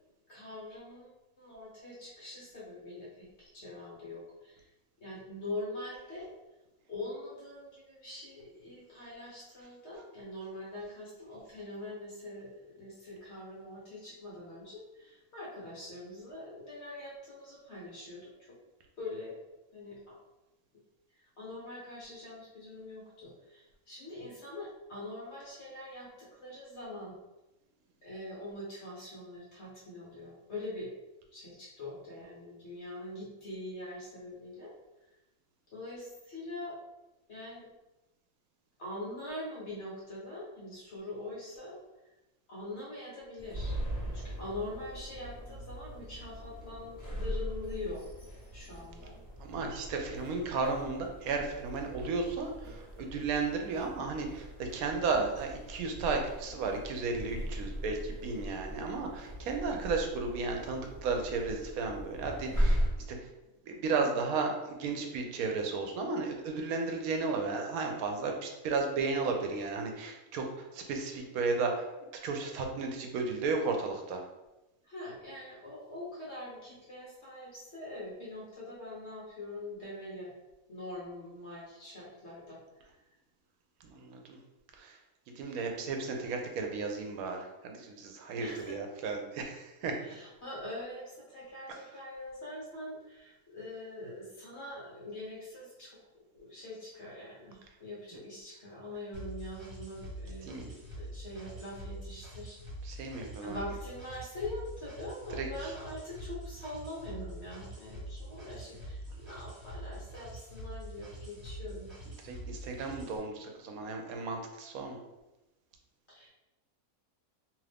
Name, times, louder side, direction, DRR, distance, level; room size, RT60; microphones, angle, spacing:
voice 1, 0.3-4.7 5.0-6.3 6.9-18.6 19.0-19.4 19.7-20.2 21.1-27.2 28.0-30.9 31.3-34.7 35.0-35.1 35.7-36.8 37.3-37.7 38.8-41.8 42.5-43.8 44.0-48.1 48.5-49.1 74.8-80.3 80.7-83.0 85.4-85.6 88.4-88.8 90.0-96.0 96.4-102.6 103.4-111.9 116.1-116.3, left 1 dB, 55° left, -6 dB, 1.0 m, -43 dB
sound 1, 43.4-62.9, equal, 15° left, 0.9 m, -38 dB
voice 2, 49.4-62.8 63.1-63.2 63.7-70.5 70.7-71.9 72.2-74.2 83.8-84.4 84.8-85.0 85.4-89.9 100.4-100.7 102.8-103.7 105.3-105.7 112.2-115.0, right 4 dB, 80° right, 3 dB, 1.0 m, -34 dB
sound 2, 99.1-113.2, right 1 dB, 50° right, 1.4 m, -45 dB
2.8 x 2.5 x 3.3 m, 1.0 s
omnidirectional pair, 1.5 m